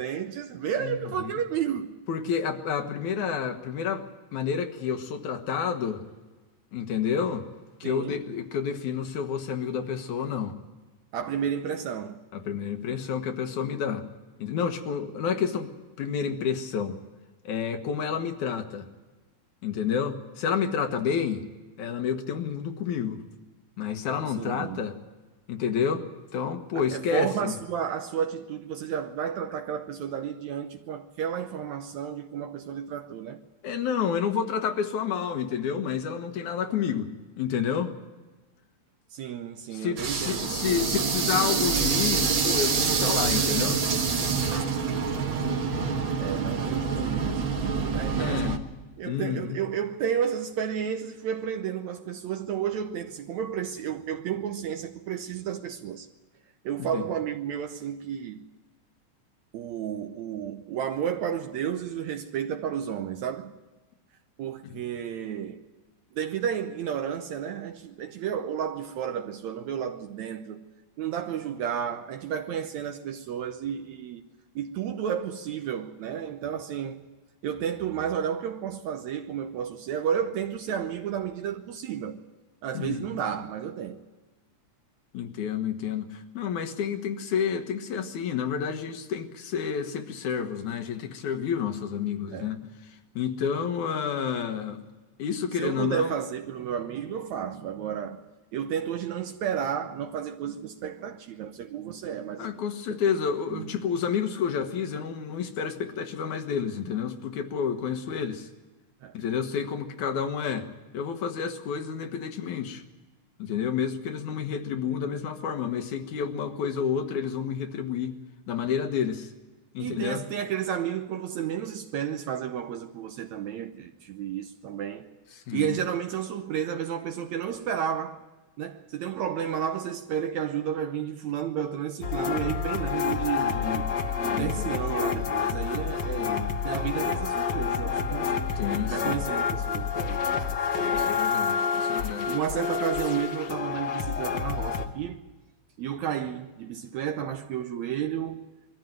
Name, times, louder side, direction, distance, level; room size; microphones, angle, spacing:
voice 1, 0.0-1.9 7.8-8.2 11.1-12.2 24.4-24.8 26.8-33.4 39.1-40.8 45.2-48.6 49.0-56.1 56.6-58.5 59.5-63.5 64.4-65.6 66.1-70.6 71.0-74.2 74.6-77.0 77.4-82.2 82.6-84.0 92.3-92.5 95.6-98.2 98.5-102.6 102.9-103.0 103.5-103.7 109.0-109.2 119.8-125.1 125.5-128.2 128.6-133.9 134.2-140.3 142.3-145.3 145.8-148.5, right 9 dB, 75° right, 2.0 m, -32 dB
voice 2, 2.1-6.0 6.7-7.5 7.8-10.6 12.3-14.1 14.4-15.7 16.0-17.0 17.4-18.9 19.6-21.4 21.8-23.2 23.8-25.0 25.5-26.0 26.3-27.5 33.6-37.9 39.7-43.8 48.2-48.6 49.1-49.6 56.9-57.0 64.6-64.8 82.7-83.0 85.1-92.6 92.9-94.8 95.2-96.1 102.4-108.5 109.1-110.7 110.9-112.8 113.4-118.2 118.5-119.3 119.7-120.3 125.3-125.8 133.4-133.8 134.3-134.7 136.2-136.5 138.6-139.2 140.9-142.3, left 7 dB, 75° left, 2.8 m, -30 dB
sound 1, 40.0-48.6, right 5 dB, 50° right, 1.9 m, -26 dB
sound 2, 132.0-144.9, left 6 dB, 55° left, 1.3 m, -28 dB
22.0 x 14.0 x 9.2 m
omnidirectional pair, 3.6 m